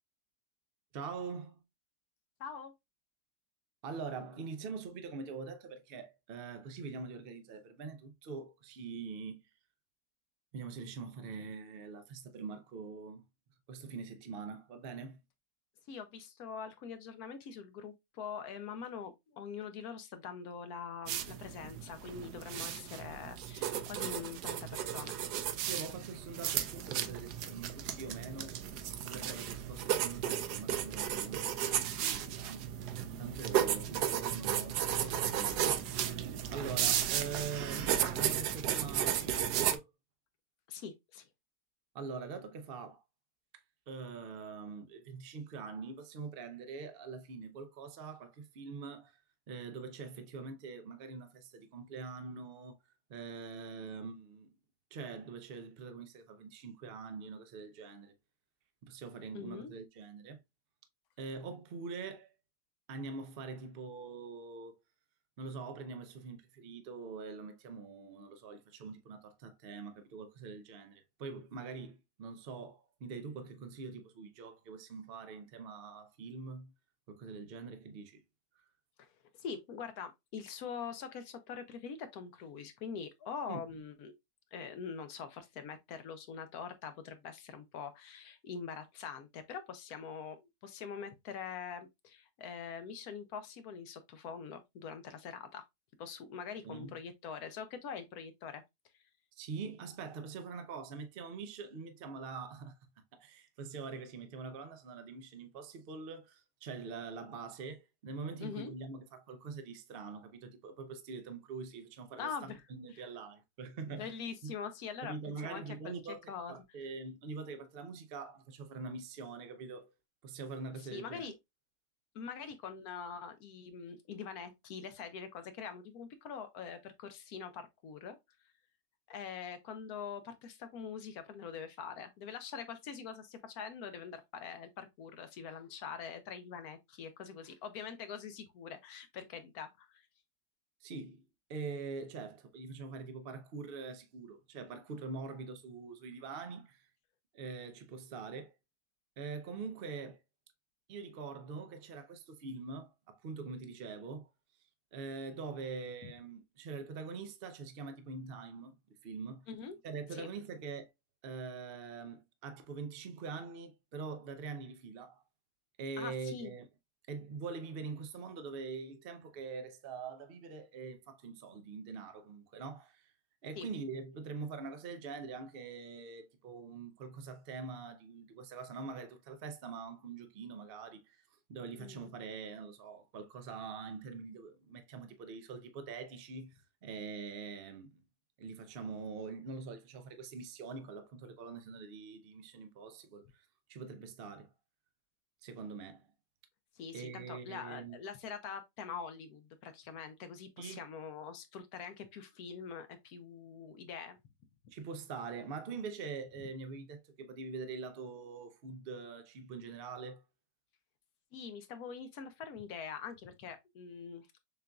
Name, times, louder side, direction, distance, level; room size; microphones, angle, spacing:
voice 1, 0.9-1.6 3.8-9.4 10.5-13.2 13.7-15.2 25.6-28.6 29.0-32.7 33.2-39.9 41.9-43.0 43.9-49.2 49.5-52.8 53.1-54.5 54.9-58.1 58.8-60.4 61.2-62.3 62.9-64.8 65.4-76.7 77.1-78.2 83.5-83.6 96.6-97.0 99.4-102.8 103.1-114.1 114.4-114.5 115.0-116.2 116.5-119.9 120.2-121.3 140.8-141.2 141.5-146.9 147.3-148.5 149.2-150.2 150.9-154.3 154.9-158.7 159.0-159.5 159.8-160.9 161.2-165.2 165.8-166.7 167.1-173.1 173.4-181.2 181.5-186.5 186.8-188.0 188.4-194.5 195.4-196.1 196.9-198.0 200.6-200.9 204.7-210.2, right 4 dB, 65° right, 0.5 m, -44 dB
voice 2, 2.4-2.7 15.9-25.2 36.8-37.0 40.7-41.3 59.3-59.7 79.0-84.1 84.5-95.6 96.0-98.6 108.4-108.7 112.2-112.6 112.9-113.1 113.9-116.5 120.8-121.4 122.1-128.2 129.1-140.1 156.0-156.1 159.5-159.7 160.1-160.3 166.0-166.5 173.6-173.7 181.8-182.1 196.7-204.2 211.3-214.4, left 6 dB, 75° left, 1.1 m, -44 dB
sound 1, 21.1-39.8, right 10 dB, 80° right, 1.1 m, -34 dB
6.6 x 2.5 x 2.2 m
omnidirectional pair, 1.7 m